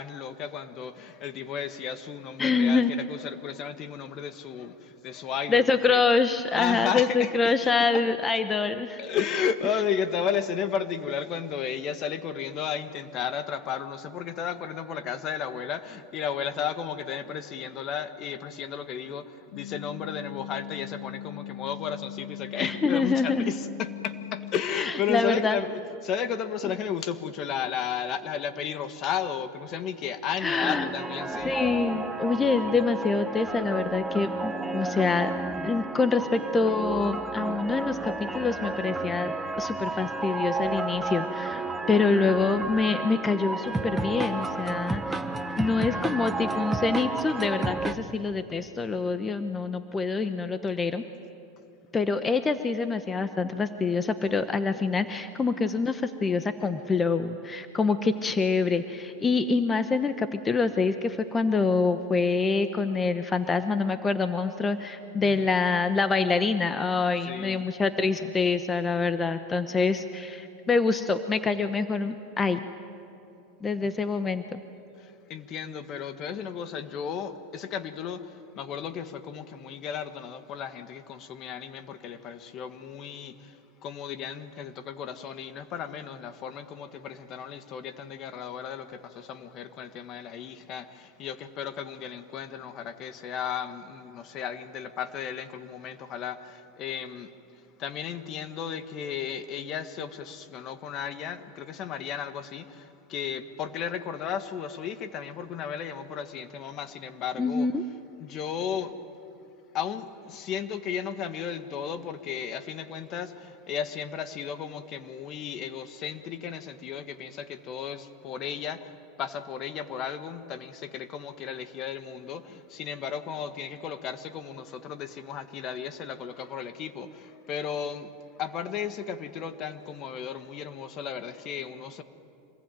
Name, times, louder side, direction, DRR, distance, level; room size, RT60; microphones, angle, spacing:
voice 1, 0.0-6.0 6.5-7.3 7.6-8.0 9.0-31.5 65.2-65.5 67.3-67.7 73.8-73.9 75.0-83.6 83.8-97.3 97.8-107.7 108.2-109.0 109.7-118.9 119.2-128.1 128.4-132.0, left 8 dB, 45° left, 10 dB, 1.6 m, -34 dB
voice 2, 2.4-2.9 5.5-9.0 22.6-23.5 24.8-25.6 30.4-30.9 31.3-35.3 35.6-45.2 45.6-51.0 51.9-72.6 73.6-74.6 107.4-107.8, left 4 dB, 20° left, 9 dB, 1.1 m, -26 dB
sound 1, 19.5-24.5, left 12 dB, 75° left, 0.8 m, -40 dB
sound 2, 30.6-48.0, right 3 dB, 10° right, 1.4 m, -32 dB
26.5 x 21.0 x 9.2 m, 2.7 s
hypercardioid pair, 110°, 0 cm